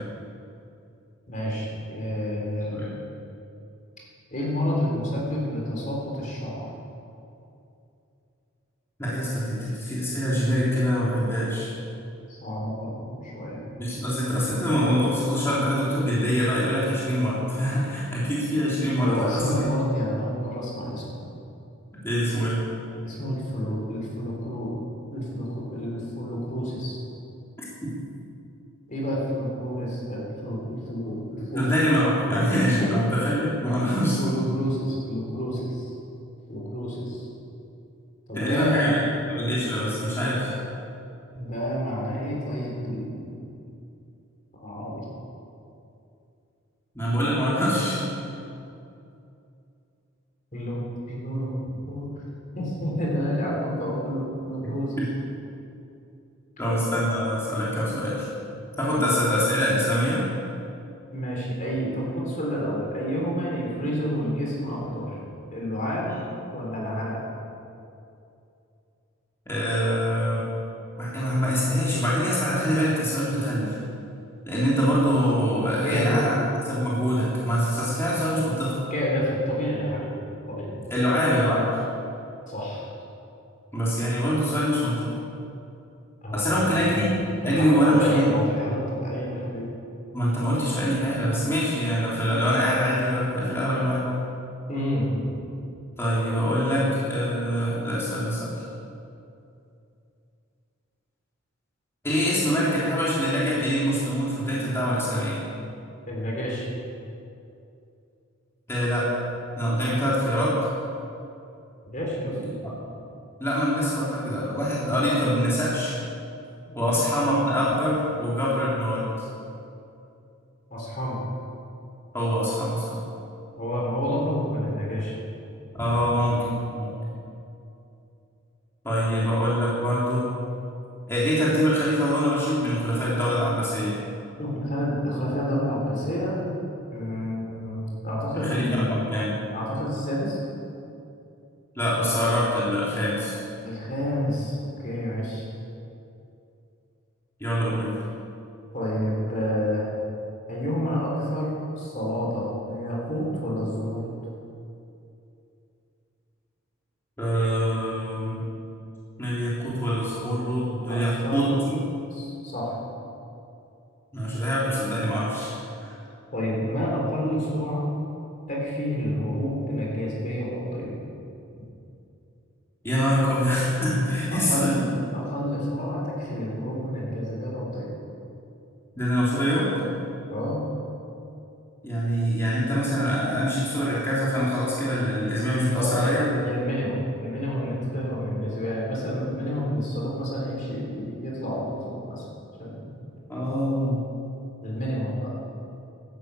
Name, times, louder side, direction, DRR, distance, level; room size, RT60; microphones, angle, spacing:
voice 1, 1.3-2.8 4.3-6.7 12.3-13.7 19.0-21.2 23.0-24.8 25.1-27.0 28.9-31.7 32.8-32.9 33.6-33.9 34.2-35.9 36.5-37.3 38.3-39.0 41.3-43.4 44.6-45.0 50.5-52.2 52.6-55.0 57.7-57.9 58.9-59.1 61.1-65.2 65.5-66.1 66.5-67.2 75.7-76.3 78.9-80.1 80.5-81.2 82.5-82.9 86.2-86.5 86.8-89.7 94.7-95.3 106.1-106.7 111.9-112.4 116.7-117.0 120.7-121.2 123.6-125.2 125.8-125.9 129.1-129.3 134.4-136.5 136.9-139.0 139.5-140.4 143.6-145.5 148.7-149.9 150.5-154.1 160.9-161.6 162.1-162.7 166.3-167.9 168.5-171.0 174.3-174.8 175.1-177.9 180.3-180.6 185.7-186.2 186.4-192.2 192.6-192.9 194.6-195.3, equal, 40° left, -3 dB, 4.1 m, -29 dB
voice 2, 9.0-11.7 13.8-19.6 22.0-22.6 31.5-34.2 38.3-39.0 39.3-40.5 47.0-48.0 54.6-55.0 56.6-58.3 58.8-60.2 66.1-66.2 69.5-70.5 71.0-73.8 74.5-78.8 80.9-81.8 83.7-85.1 86.3-88.3 90.1-94.3 96.0-98.6 102.0-105.4 108.7-109.1 109.6-110.5 112.6-112.7 113.4-115.9 116.8-119.3 122.1-123.0 125.7-127.0 128.8-130.3 131.1-134.0 138.3-139.3 141.8-143.4 147.4-147.9 157.2-158.4 159.2-161.8 164.1-165.9 172.8-174.8 179.0-179.7 181.8-186.3 193.3-194.0, equal, 10° left, -8 dB, 3.6 m, -24 dB
13.0 x 11.5 x 8.4 m, 2.6 s
head